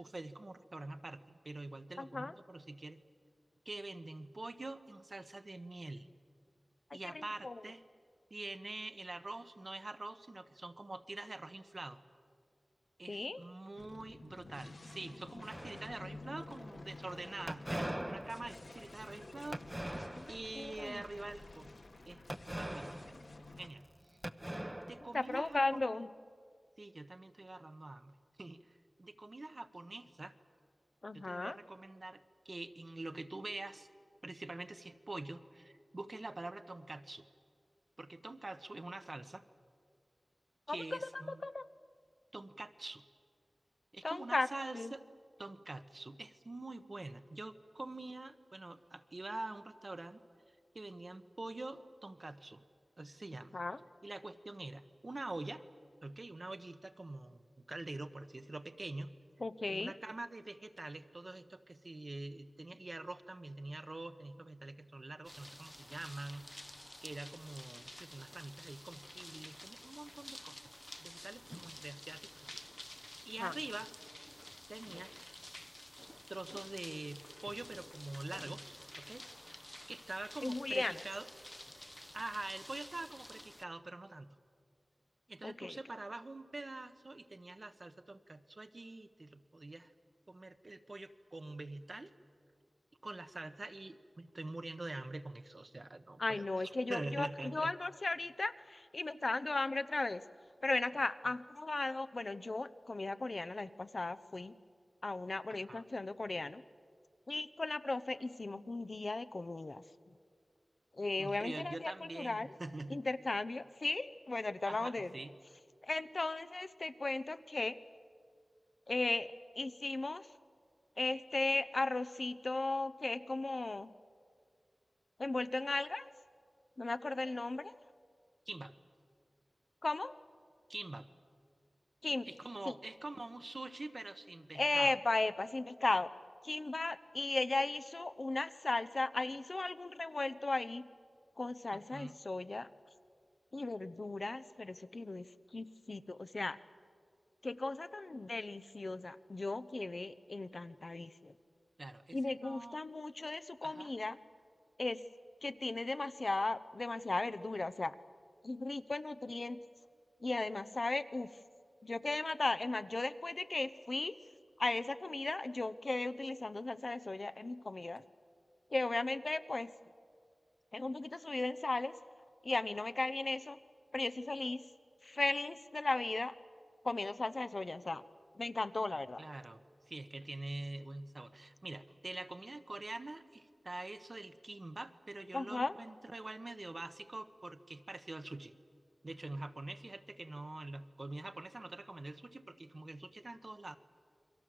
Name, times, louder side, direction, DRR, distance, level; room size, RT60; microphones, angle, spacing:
voice 1, 0.0-3.0 3.6-6.1 6.9-7.8 8.3-12.0 13.0-19.6 20.3-21.8 22.1-22.2 22.5-23.2 23.6-23.9 24.9-26.1 26.8-28.6 29.0-30.3 31.1-33.9 34.2-37.3 38.0-39.4 40.7-41.4 42.3-43.0 43.9-45.0 45.4-50.2 50.7-52.6 53.0-53.6 54.0-55.6 56.0-59.1 59.7-66.5 67.0-70.6 71.0-72.5 73.2-73.9 74.7-75.1 76.3-79.3 79.9-81.3 82.1-84.4 85.3-89.9 90.3-92.1 93.0-97.7 105.5-105.8 111.2-113.0 114.6-115.3 128.5-128.8 130.7-131.1 132.3-135.0 141.7-142.2 151.8-152.8 153.6-153.9 179.2-179.6 179.9-188.5 189.0-193.8, right 2 dB, 55° right, 9 dB, 1.3 m, -45 dB
voice 2, 2.0-2.3 7.1-7.6 13.1-13.4 20.1-21.0 25.1-26.1 31.0-31.6 40.7-41.7 44.0-44.5 44.7-44.9 53.5-53.8 59.4-59.9 73.4-73.5 80.4-81.0 85.4-85.8 96.2-97.3 97.5-100.2 100.6-104.5 105.0-106.6 107.3-109.8 111.0-112.5 112.9-115.1 115.9-117.8 118.9-119.3 119.6-120.3 121.0-123.9 125.2-126.1 126.8-127.7 129.8-130.1 132.0-132.3 132.6-132.8 134.5-136.1 136.4-140.9 141.4-142.7 143.5-145.3 145.5-146.6 147.4-151.3 152.1-154.2 154.8-155.0 155.4-157.9 158.4-159.6 160.2-161.3 161.8-164.1 164.6-168.0 168.7-169.7 170.7-171.9 172.4-173.6 173.9-174.6 175.0-176.3 176.8-178.0 178.4-179.2 185.3-185.8, left 2 dB, 60° left, 12 dB, 0.8 m, -36 dB
sound 1, 13.8-23.7, left 2 dB, 85° left, 2.1 m, -51 dB
sound 2, 15.5-16.3 17.5-20.6 21.0-21.3 22.3-23.9 24.2-25.6, right 1 dB, 15° right, 0.9 m, -42 dB
sound 3, 65.2-83.6, left 1 dB, 15° left, 0.7 m, -52 dB
29.0 x 22.5 x 7.8 m, 2.1 s
wide cardioid pair, 50°, 0 cm